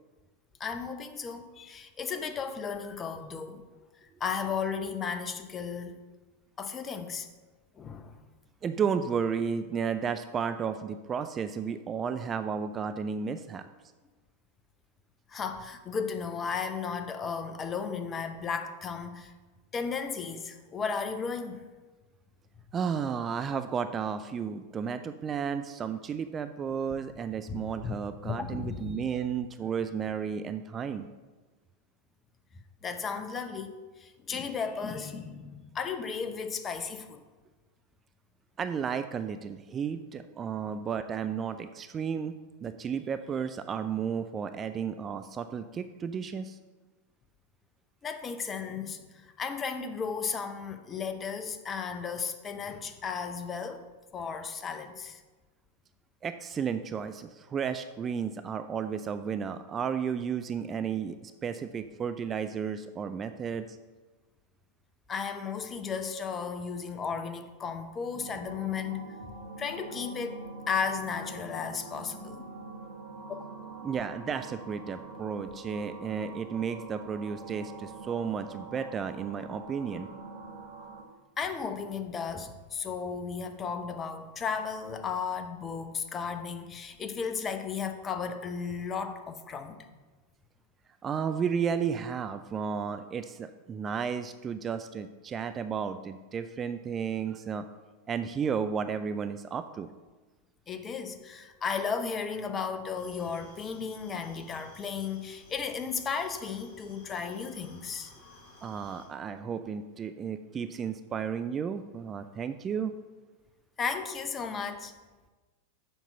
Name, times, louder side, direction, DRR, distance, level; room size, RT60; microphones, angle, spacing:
voice 1, 0.6-3.6 4.0-6.0 6.6-7.3 7.8-8.2 15.3-19.3 19.7-21.6 27.5-27.9 28.2-28.9 32.8-37.2 40.7-40.8 48.0-53.8 54.1-55.2 65.1-69.2 69.6-70.4 70.7-72.5 81.4-89.8 100.7-108.4 113.8-114.9, left 6 dB, 20° left, 8 dB, 0.7 m, -35 dB
voice 2, 8.6-13.7 22.7-31.1 38.6-42.3 42.6-46.6 56.2-63.8 73.8-80.1 91.0-97.7 98.1-99.9 108.6-112.9, right 7 dB, 25° right, 10 dB, 0.3 m, -33 dB
sound 1, 68.1-81.0, right 3 dB, 40° right, 1.3 m, -44 dB
Israel summer night, 102.9-109.1, left 2 dB, 40° left, 2.5 m, -56 dB
7.3 x 5.3 x 5.6 m, 1.3 s
figure-of-eight pair, 90°, 0 cm